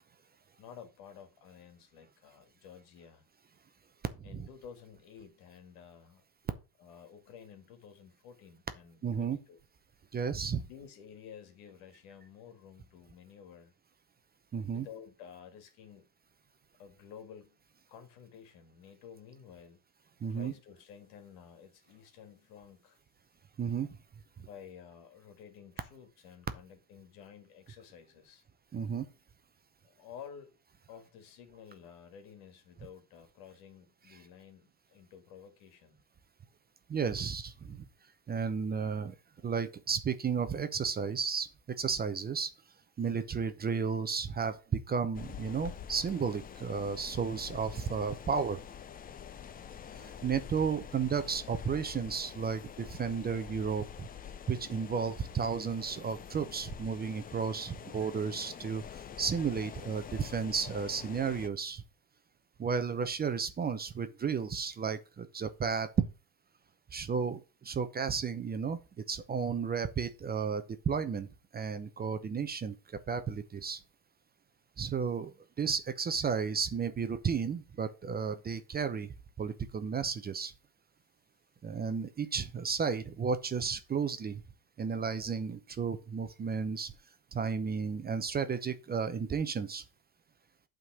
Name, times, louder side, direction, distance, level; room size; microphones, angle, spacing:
voice 1, 0.6-3.2 4.2-6.2 6.8-9.6 10.7-13.7 14.7-16.1 16.8-17.6 17.9-19.8 20.3-23.0 24.4-28.4 30.0-30.5 30.9-36.0 37.1-37.2 43.1-43.3, left 8 dB, 80° left, 2.0 m, -52 dB
voice 2, 9.0-9.4 10.1-10.6 14.5-14.9 20.2-20.5 23.6-23.9 28.7-29.1 36.9-37.8 38.3-39.2 39.4-41.5 41.8-42.5 43.0-48.6 50.0-54.1 54.5-61.8 62.6-66.1 66.9-68.8 69.1-73.8 74.8-80.5 81.6-84.4 84.8-86.9 87.3-89.8, right 6 dB, 20° right, 0.6 m, -33 dB
sound 1, 45.1-61.5, left 8 dB, 20° left, 0.4 m, -46 dB
8.3 x 3.8 x 6.0 m
cardioid pair, 120°, 45 cm